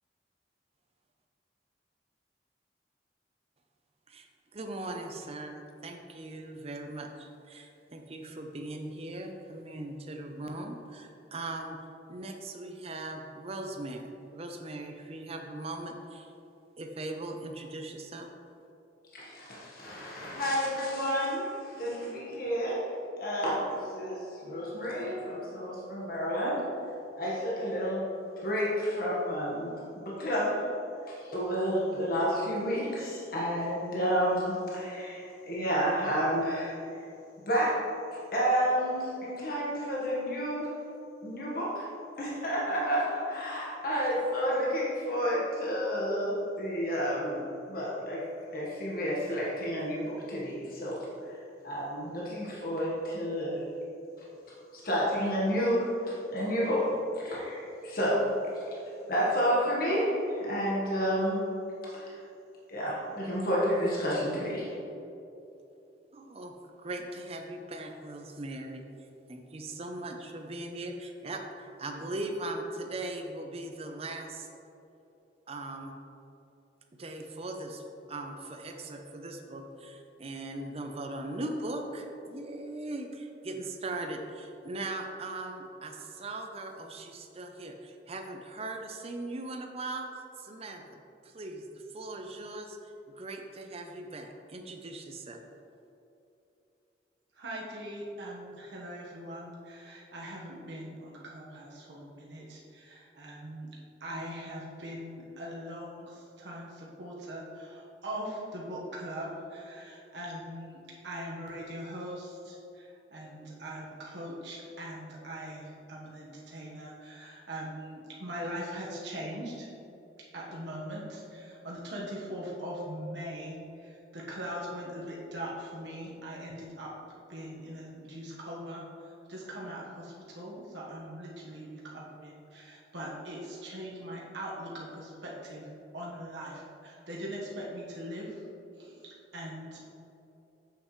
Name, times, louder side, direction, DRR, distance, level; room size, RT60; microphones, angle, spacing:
voice 1, 4.5-11.8 12.1-16.3 16.8-18.3 66.1-68.8 69.3-74.5 75.5-75.9 77.0-77.8 78.1-91.7 91.9-95.4, right 2 dB, 35° right, 4 dB, 0.6 m, -39 dB
voice 2, 19.1-22.8 23.2-26.6 27.2-28.0 28.4-29.7 29.9-30.6 31.1-36.7 37.5-37.8 38.3-40.7 41.2-41.9 42.2-47.4 47.7-48.2 48.5-51.3 51.6-53.6 54.7-56.9 57.2-58.3 58.5-58.6 59.1-61.4 61.8-62.2 62.7-64.7, equal, 55° left, -6 dB, 1.4 m, -30 dB
voice 3, 97.3-103.7 104.0-119.7 120.3-126.9 127.3-138.5 138.8-139.8, equal, 75° right, -4 dB, 1.3 m, -41 dB
7.9 x 6.5 x 3.1 m, 2.8 s
head